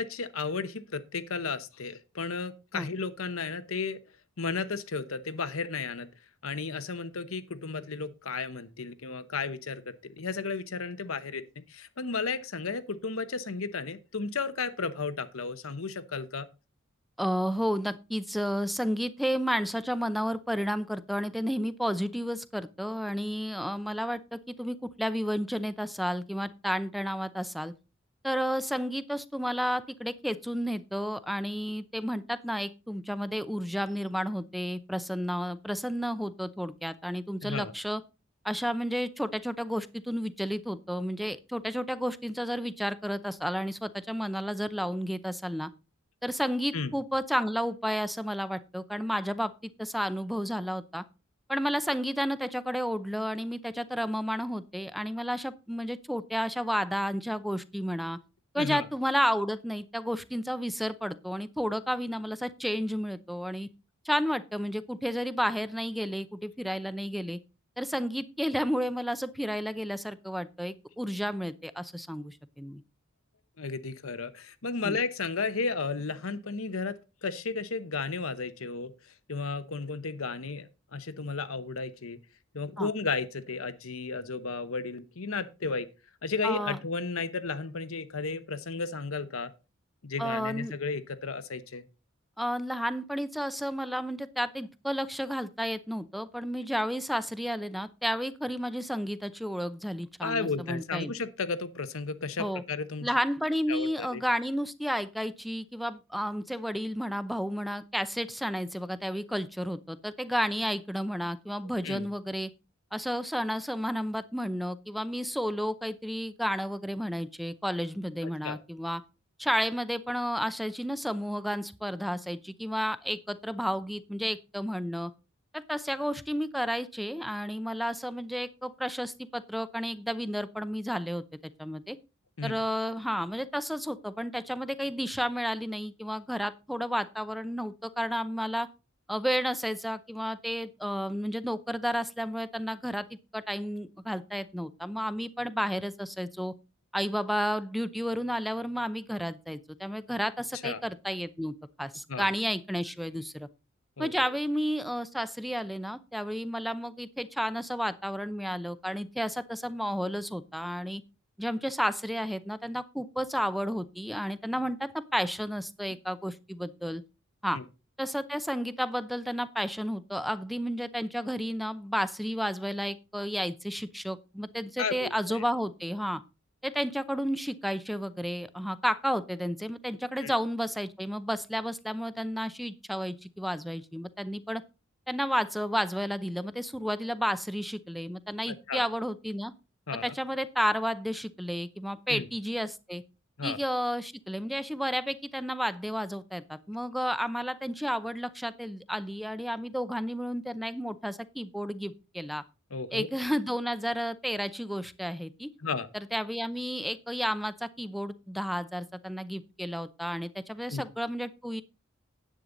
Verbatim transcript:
त्याची आवड ही प्रत्येकाला असते. पण अ, हां. काही लोकांना आहे ना, ते मनातच ठेवतात. ते बाहेर नाही आणत आणि असं म्हणतो, की कुटुंबातले लोक काय म्हणतील किंवा काय विचार करतील, ह्या सगळ्या विचाराने ते बाहेर येत नाही. मग मला एक सांगा, या कुटुंबाच्या संगीताने तुमच्यावर काय प्रभाव टाकला हो? सांगू शकाल का? अ, हो, नक्कीच. अ, संगीत हे माणसाच्या मनावर परिणाम करतं आणि ते नेहमी पॉझिटिव्हच करतं आणि अ, मला वाटतं, की तुम्ही कुठल्या विवंचनेत असाल किंवा ताणतणावात असाल, तर अ, संगीतच तुम्हाला तिकडे खेचून नेतं आणि ते म्हणतात ना, एक तुमच्यामध्ये ऊर्जा निर्माण होते, प्रसन्न प्रसन्न होतं थोडक्यात आणि तुमचं हां, लक्ष अशा म्हणजे छोट्या-छोट्या गोष्टीतून विचलित होतं. म्हणजे छोट्या-छोट्या गोष्टींचा जर विचार करत असाल आणि स्वतःच्या मनाला जर लावून घेत असाल ना, तर संगीत हं, खूप चांगला उपाय आहे असं मला वाटतं. कारण माझ्या बाबतीत तसा अनुभव झाला होता. पण मला संगीतानं त्याच्याकडे ओढलं आणि मी त्याच्यात रममाण होते आणि मला अशा म्हणजे छोट्या अशा वादांच्या गोष्टी म्हणा किंवा ज्या हां, तुम्हाला आवडत नाहीत त्या गोष्टींचा विसर पडतो आणि थोडं का होईना मला असा चेंज मिळतो आणि छान वाटतं. म्हणजे कुठे जरी बाहेर नाही गेले, कुठे फिरायला नाही गेले, तर संगीत केल्यामुळे मला असं फिरायला गेल्यासारखं वाटतं. एक ऊर्जा मिळते असं सांगू शकेन मी. अगदी खरं. मग मला एक सांगा, हे अ, लहानपणी घरात कसे-कसे गाणे वाजायचे हो? किंवा कोणकोणते गाणे असे तुम्हाला आवडायचे? किंवा हां. कोण गायचं ते? आजी, आजोबा, वडील की नातेवाईक? अशी काही आठवण नाहीतर लहानपणीचे एखादे प्रसंग सांगाल का? जे अ, गाण्याने सगळे एकत्र असायचे? अ, लहानपणीचं असं मला म्हणजे त्यात इतकं लक्ष घालता येत नव्हतं. पण मी ज्यावेळी सासरी आले ना, त्यावेळी खरी माझी संगीताची ओळख झाली काय छान असं बोलताय? म्हणता सांगू येईल. शकता का तो प्रसंग हो. कशाप्रकारे तुमची लहानपणी संगीताची मी आवड अ, झाली? गाणी नुसती ऐकायची किंवा आमचे वडील म्हणा, भाऊ म्हणा, कॅसेट्स आणायचे बघा त्यावेळी कल्चर होतं. तर ते गाणी ऐकणं म्हणा किंवा भजन हं. वगैरे असं सणा-समारंभात म्हणणं किंवा मी सोलो काहीतरी गाणं वगैरे म्हणायचे कॉलेजमध्ये म्हणा अच्छा. किंवा शाळेमध्ये पण अ, असायची ना समूहगान स्पर्धा असायची किंवा एकत्र भावगीत म्हणजे एकटं म्हणणं. तर तशा गोष्टी मी करायचे आणि मला असं म्हणजे एक प्रशस्तीपत्रक आणि एकदा विनर पण मी झाले होते त्याच्यामध्ये. तर हं. अ, हां, म्हणजे तसंच होतं. पण त्याच्यामध्ये काही दिशा मिळाली नाही किंवा घरात थोडं वातावरण नव्हतं कारण आम्हाला अ, वेळ नसायचा किंवा ते अ, म्हणजे नोकरदार असल्यामुळे त्यांना घरात इतका टाईम घालता येत नव्हता. मग आम्ही पण बाहेरच असायचो. आई-बाबा ड्युटीवरून आल्यावर मग आम्ही घरात जायचो. त्यामुळे घरात असं काही अच्छा. करता येत नव्हतं खास, हां. गाणी ऐकण्याशिवाय दुसरं. मग हो. ज्यावेळी मी अ, सासरी आले ना, त्यावेळी मला मग इथे छान असं वातावरण मिळालं. कारण इथे असा तसा माहोलच होता आणि जे आमचे सासरे आहेत ना, त्यांना खूपच आवड होती आणि त्यांना म्हणतात ना, पॅशन असतं एका गोष्टीबद्दल. हां, हं. तसं त्या संगीताबद्दल त्यांना पॅशन होतं. अगदी म्हणजे त्यांच्या घरी ना, बासरी वाजवायला एक अ, यायचे शिक्षक. मग त्यांचे काय ते बोलताय? आजोबा होते हां, ते त्यांच्याकडून शिकायचे वगैरे. हां, काका होते त्यांचे. मग त्यांच्याकडे हं. जाऊन बसायचे. मग बसल्या-बसल्यामुळे त्यांना अशी इच्छा व्हायची की वाजवायची. मग त्यांनी पण त्यांना वाच वाजवायला दिलं. मग ते सुरुवातीला बासरी शिकले. मग त्यांना इतकी अच्छा. आवड होती ना, मग हां. त्याच्यामध्ये तारवाद्य शिकले किंवा हं. पेटी जी असते ती हां. अ, शिकले. म्हणजे अशी बऱ्यापैकी त्यांना वाद्य वाजवता येतात. मग अ, आम्हाला त्यांची आवड लक्षात येल आली आणि आम्ही दोघांनी मिळून त्यांना एक मोठासा कीबोर्ड गिफ्ट केला. ओहो! एक दोन हजार तेरा ची गोष्ट आहे ती. हां. तर त्यावेळी आम्ही एक यामाचा कीबोर्ड दहा हजार चा त्यांना गिफ्ट केला होता आणि त्याच्यामध्ये हं. सगळं म्हणजे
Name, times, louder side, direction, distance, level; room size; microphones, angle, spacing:
voice 1, 0.0-4.0 4.4-6.1 6.4-16.5 37.4-37.7 46.7-46.9 58.6-58.9 73.6-78.9 79.3-82.2 82.5-85.9 86.2-89.5 90.0-91.8 100.2-103.1 103.7-104.2 111.8-112.1 118.2-118.6 132.4-132.5 150.6-150.8 152.1-152.3 154.0-154.3 167.5-167.6 174.8-175.4 180.2-180.3 188.5-188.8 189.9-190.1 192.1-192.3 193.4-193.6 202.7-203.1 205.6-205.9 210.7-210.8, left 4 dB, 85° left, 1.0 m, -33 dB
voice 2, 17.2-27.7 28.2-38.0 38.4-45.7 46.2-51.0 51.5-58.2 58.5-63.7 64.0-67.4 67.8-72.8 74.8-75.0 82.8-82.9 86.4-86.8 90.2-90.7 92.4-101.1 102.4-102.6 103.0-112.5 112.9-119.0 119.4-125.1 125.5-131.2 131.6-132.0 132.4-138.7 139.1-143.1 143.3-146.5 146.9-153.5 154.0-161.0 161.4-167.0 167.4-167.6 168.0-176.2 176.6-184.6 185.1-189.5 190.0-193.0 193.4-202.4 202.9-205.5 205.9-211.6, equal, ahead, 0.6 m, -32 dB
10.0 x 8.6 x 3.9 m
head